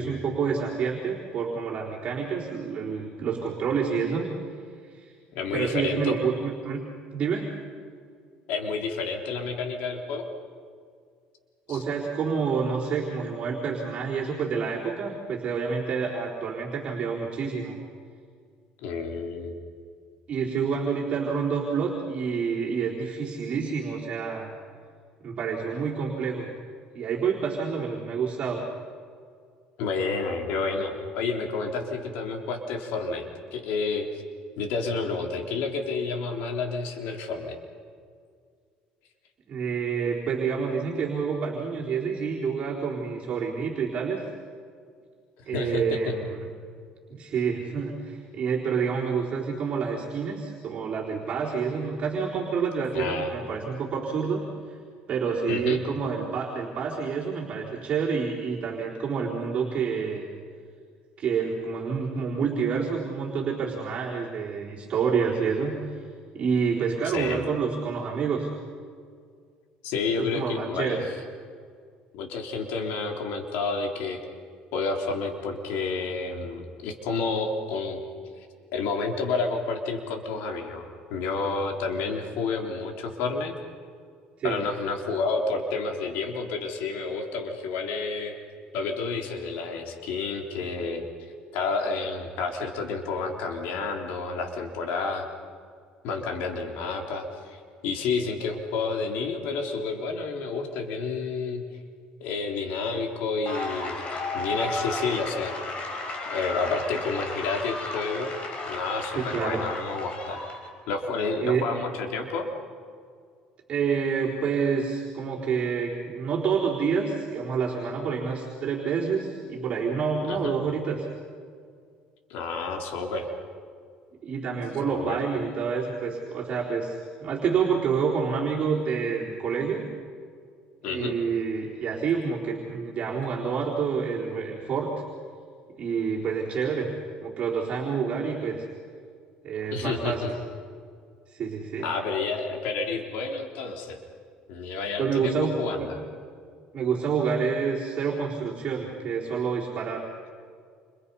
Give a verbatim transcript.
es un poco desafiante por como las mecánicas, el- el- los controles y eso, Es muy pero sí, me lo diferente. pu- me- me- dime. Es muy diferente la mecánica del juego. O sea, es como, no sé, cómo se mueve el personaje y eso, pues de la época, pues obviamente actualmente ha cambiado muchísimo. Mm, Y estoy jugando ahorita el Rondo of Blood y, y es dificilísimo, o sea, me pareció muy complejo. Y ahí voy pasándomelo, me ha gustado. bueno, qué bueno. Oye, me comentaste que también jugaste Fortnite. Que, eh, yo te voy a hacer una pregunta. ¿Qué es lo que te llama más la atención del Fortnite? Eh, pues digamos, dicen que es un juego para niños y eso, y sí, yo jugaba con mi sobrinito y tales. Eh, sí, y, eh, pero digamos, me gusta así como las skins, como las del pase y eso. No, casi no compro las de la tienda porque Ah, me parece un poco absurdo, pero sí ujú. como del, pa- del pase y eso me parece chévere y, y también como el mundo que, que el, como es un como un multiverso, un montón de personajes, de historias y eso. Y pues claro, jugar Sí, con los, con los amigos, sí, eso yo es creo como lo que más chévere. varias, mucha gente me ha comentado de que juega Fortnite porque mm, es como un, el momento para compartir con tus amigos. Yo también jugué mucho Fortnite. Ahora Sí, no, no he jugado por temas de tiempo, pero sí me gusta porque igual es lo que tú dices de las skins que cada, en cada cierto tiempo van cambiando, las temporadas van cambiando el mapa. Y sí, dicen que es un juego de niño, pero es súper bueno, a mí me gusta, es bien eh, dinámico y bien accesible, o sea, eh, aparte como es gratis el juego, nada, sí, súper bueno, a claro. mí me gusta. ¿Lo, jue- lo juegas Eh, mucho tiempo? eh, pues como que no todos los días, digamos a la semana por ahí unas tres veces y por ahí una, una o Ujú. dos horitas. Ah, súper, Y también por los súper. bailes y todo eso, pues, o sea, pues, más que todo porque juego con un amigo del colegio Ujú. y, y así como que llevamos jugando harto el, el Fort y pues es chévere, como que los dos sabemos jugar y pues eh, es más fácil. Sí, sí, sí. Ah, pero ya, pero eres bueno entonces. Lleváis Pues me harto gusta, tiempo jugando. me gusta jugar es cero construcción, que es solo disparar.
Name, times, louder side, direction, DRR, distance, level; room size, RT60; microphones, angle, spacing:
voice 1, 0.0-4.3 4.9-5.1 5.5-6.8 7.1-7.5 11.7-17.8 20.3-24.5 25.2-26.5 26.9-28.7 39.5-44.2 45.5-46.4 47.1-54.4 55.1-60.3 61.2-66.0 66.3-68.5 70.2-71.0 84.4-84.6 109.1-109.6 111.4-111.7 113.7-121.1 124.2-129.8 130.8-134.9 135.8-137.0 137.2-138.7 139.4-140.3 141.3-141.9 145.0-145.9 146.7-150.1, right 6 dB, 40° right, -5 dB, 4.2 m, -28 dB
voice 2, 5.3-6.2 8.5-10.3 11.7-11.8 18.8-19.6 29.8-34.2 34.6-37.6 45.5-46.1 52.9-53.3 55.5-55.8 67.1-67.4 69.8-71.0 72.1-74.2 74.7-78.0 78.7-83.5 84.4-88.4 88.7-91.0 91.5-95.3 96.0-101.6 102.2-104.0 104.3-105.5 106.3-108.3 108.7-110.5 110.9-112.5 120.3-120.5 122.3-123.3 124.9-125.2 130.8-131.2 139.7-140.3 141.8-144.0 144.5-146.0, left 4 dB, 80° left, 3 dB, 3.6 m, -30 dB
sound 1, 103.5-110.7, left 2 dB, 40° left, 5.0 m, -34 dB
29.0 x 27.5 x 5.7 m, 2.1 s
cardioid pair, 135°, 3 cm